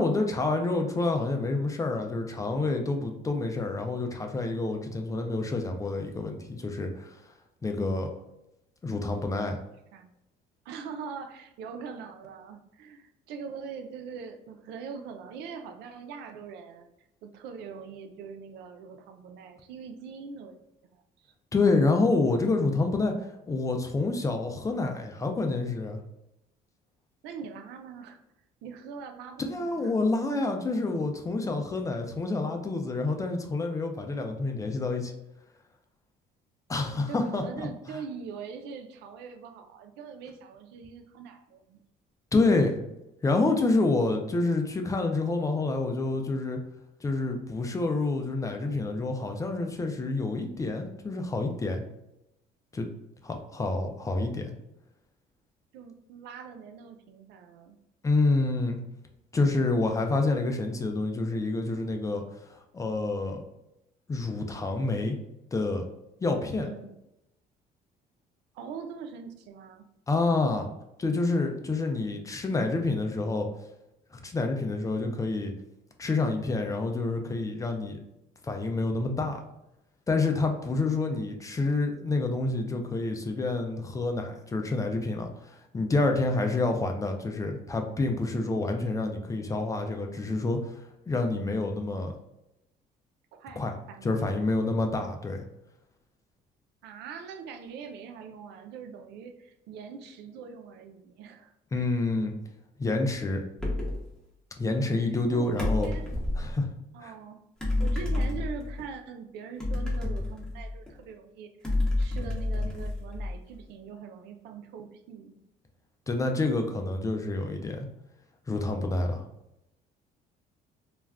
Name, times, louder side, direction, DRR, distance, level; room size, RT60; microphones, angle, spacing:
voice 1, 0.0-7.2 7.6-8.1 8.8-9.6 21.5-23.1 23.5-26.0 29.5-35.1 36.7-37.4 42.3-42.8 43.2-46.6 47.0-51.8 52.7-52.9 53.2-54.5 58.0-58.8 59.3-63.4 64.1-65.2 65.5-65.9 66.2-66.7 70.1-70.7 71.0-73.5 74.1-75.5 76.0-78.0 78.4-79.4 80.1-90.8 91.1-92.1 93.6-93.7 94.0-95.4 101.7-102.3 102.8-103.4 104.6-105.9 106.4-106.7 107.0-107.1 116.1-117.9 118.5-119.2, left 3 dB, 20° left, 3 dB, 0.4 m, -28 dB
voice 2, 10.7-16.9 17.2-20.6 20.9-21.3 27.2-28.2 28.6-29.9 36.9-41.8 55.7-57.8 66.5-67.0 68.5-69.8 86.7-87.0 93.3-94.3 96.8-101.5 104.6-106.0 106.9-107.4 107.8-115.4, right 6 dB, 85° right, 6 dB, 0.4 m, -42 dB
sound 1, 103.6-104.1 105.6-106.5 107.6-108.9 109.6-111.0 111.6-113.6, left 2 dB, 5° left, 0.9 m, -29 dB
2.4 x 2.1 x 3.4 m, 0.87 s
cardioid pair, 110°, 17 cm